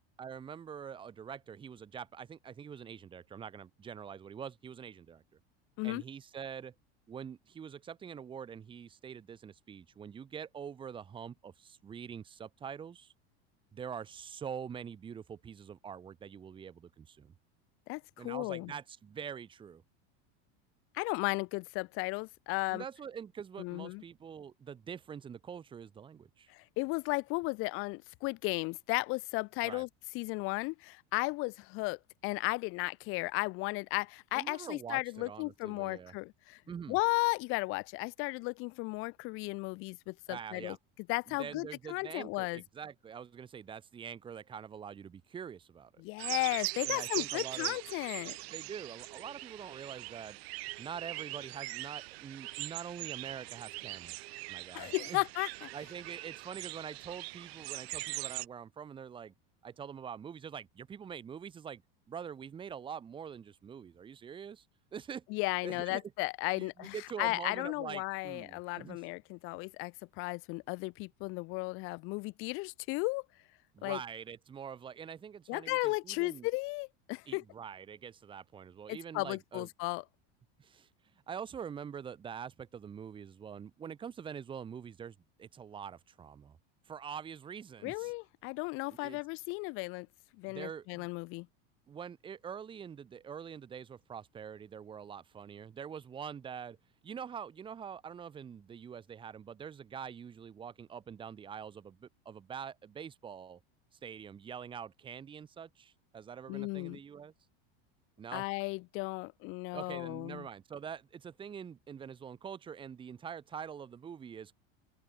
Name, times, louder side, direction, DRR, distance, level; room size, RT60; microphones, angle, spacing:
voice 1, 0.2-5.2 5.8-6.7 7.1-13.1 13.7-17.3 18.2-19.8 22.7-26.5 29.6-29.8 34.3-36.1 36.7-37.0 40.3-40.8 41.3-45.9 46.9-47.8 48.5-50.4 50.8-55.2 55.7-59.3 59.6-61.8 62.1-64.6 64.9-65.2 65.6-66.0 66.6-69.0 73.7-76.5 77.3-79.7 80.6-80.9 81.3-86.6 86.9-88.1 89.0-89.2 90.4-91.1 91.9-96.8 97.0-103.6 104.0-107.3 108.2-108.4 109.7-114.5, right 7 dB, 15° right, 1.8 m, -45 dB
voice 2, 17.9-18.7 20.9-22.8 23.6-24.0 26.5-29.9 30.1-36.6 36.9-40.8 41.1-42.6 46.0-48.4 54.7-55.7 65.3-73.2 73.8-74.0 75.5-77.4 78.9-80.0 87.8-90.1 90.4-91.5 106.5-107.0 108.3-110.5, left 26 dB, 45° left, 1.7 m, -35 dB
sound 1, 46.2-58.5, right 20 dB, 85° right, 0.9 m, -41 dB
open air
supercardioid pair, 170°, 31 cm